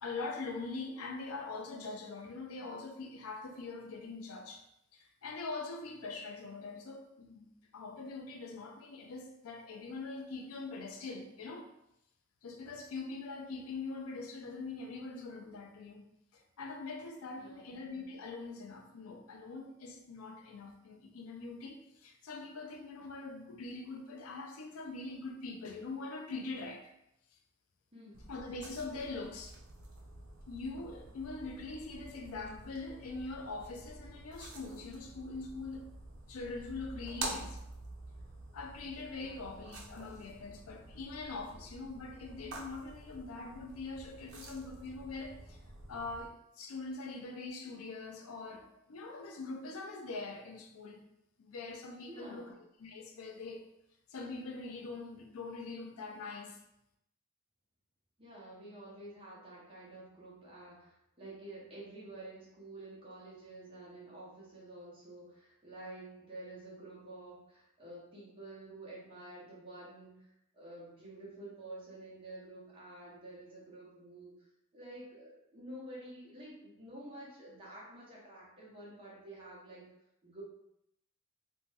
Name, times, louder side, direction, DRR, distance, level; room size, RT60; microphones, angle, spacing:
voice 1, 0.0-4.6 4.9-11.7 12.4-16.0 16.3-26.9 28.3-29.5 30.5-35.9 36.3-37.6 38.5-45.6 45.9-51.0 51.4-52.4 52.8-53.7 54.1-56.6, left 3 dB, 80° left, 3 dB, 0.4 m, -43 dB
voice 2, 17.3-17.8 27.9-28.2 39.2-39.4 52.1-52.5 58.2-74.4 74.7-79.9 80.2-80.4, right 1 dB, 25° right, -7 dB, 0.8 m, -50 dB
sound 1, 28.1-46.3, right 2 dB, 75° right, 0.5 m, -48 dB
2.5 x 2.2 x 3.2 m, 0.82 s
head